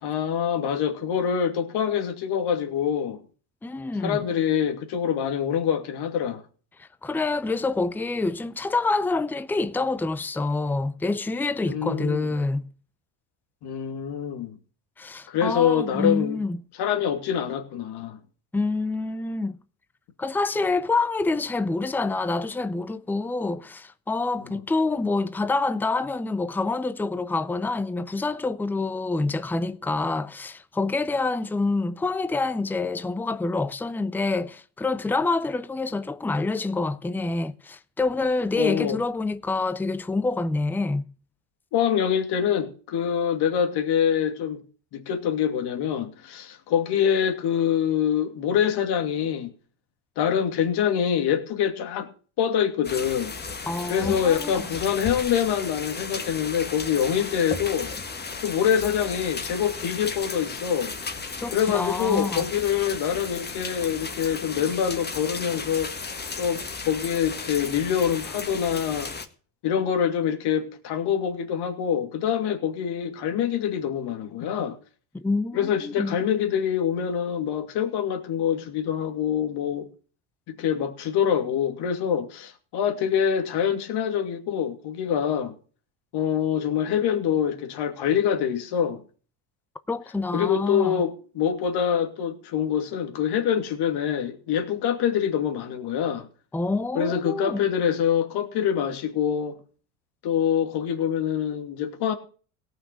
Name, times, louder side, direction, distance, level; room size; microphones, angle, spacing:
voice 1, 0.0-3.2 4.0-6.4 11.6-12.3 13.6-14.6 15.3-16.4 16.8-18.2 24.5-24.6 38.6-39.0 41.7-44.6 44.9-49.5 50.2-52.1 52.4-53.3 53.9-57.9 58.4-60.9 61.5-65.9 66.4-69.1 69.6-74.8 75.5-79.9 80.5-85.6 86.1-89.0 90.3-96.3 96.9-99.6 100.2-102.1, left 8 dB, 60° left, 2.7 m, -25 dB
voice 2, 3.6-4.3 6.8-12.6 15.0-16.6 18.5-19.6 20.2-41.0 53.7-54.7 61.4-62.4 75.1-76.2 89.9-91.0 96.5-97.6, left 3 dB, 5° left, 0.6 m, -27 dB
sound 1, 52.8-69.3, left 4 dB, 20° left, 1.8 m, -35 dB
17.5 x 6.2 x 7.9 m
supercardioid pair, 110°, 45 cm